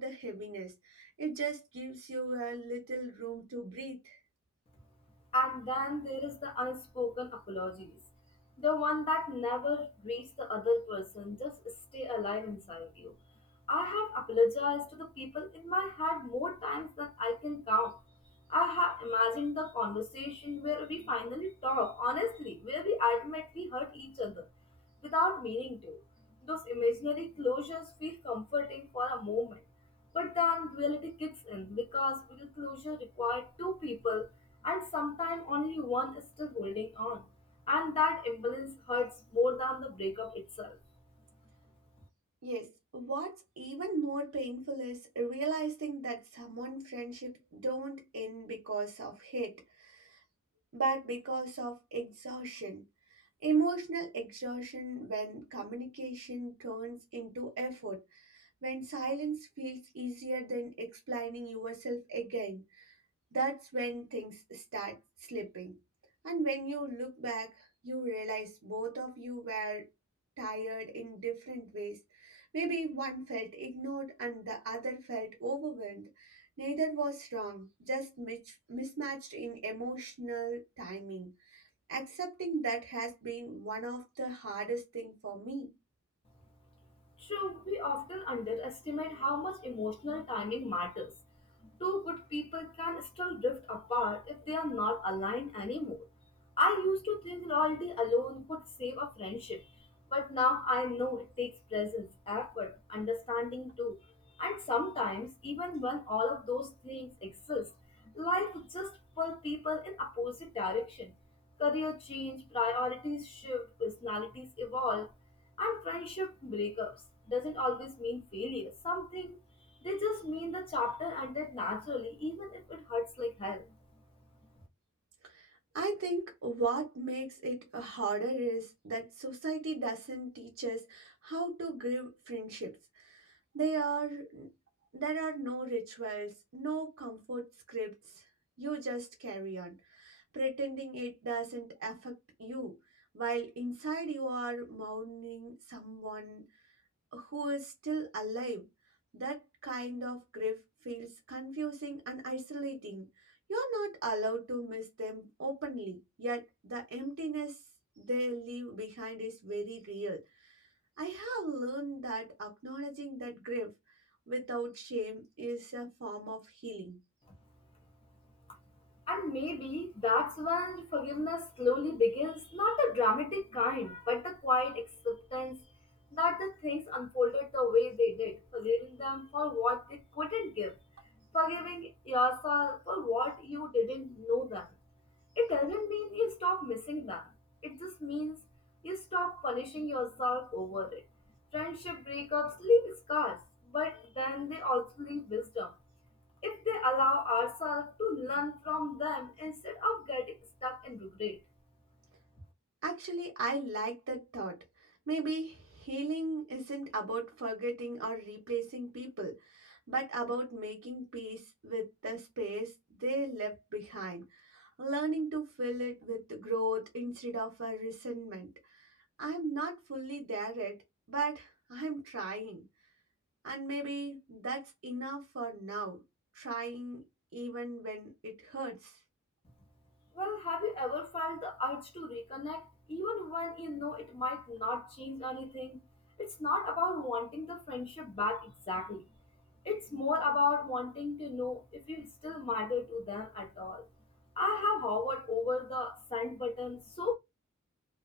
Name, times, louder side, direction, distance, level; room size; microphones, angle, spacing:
voice 1, 0.0-4.2 42.4-50.2 50.7-52.8 53.1-62.9 63.3-65.0 65.3-65.7 66.2-69.9 70.4-81.6 81.9-85.7 125.2-134.5 134.9-138.2 138.6-142.1 142.4-142.8 143.1-146.4 147.1-148.7 149.1-157.6 158.0-160.6 161.0-163.7 164.3-167.0 202.8-212.7 213.0-218.9 219.2-220.8 221.1-222.6 223.4-226.0 226.3-227.0 227.3-229.0, right 2 dB, 70° right, 0.7 m, -37 dB
voice 2, 5.3-7.9 8.6-13.1 13.7-18.0 18.5-24.5 25.0-26.0 26.4-29.6 30.1-34.3 34.6-37.3 37.7-40.8 87.2-91.1 91.8-96.0 96.6-99.6 100.1-104.0 104.4-107.7 108.1-111.1 111.6-115.1 115.6-117.0 117.3-119.4 119.8-123.7 169.1-175.5 176.1-180.8 181.3-184.7 185.4-187.3 187.6-188.4 188.8-191.0 191.5-195.7 196.4-200.4 200.6-201.4 230.1-235.8 236.2-239.0 239.6-243.9 244.4-247.1, left 3 dB, 25° left, 0.8 m, -33 dB
2.7 x 2.3 x 2.5 m
head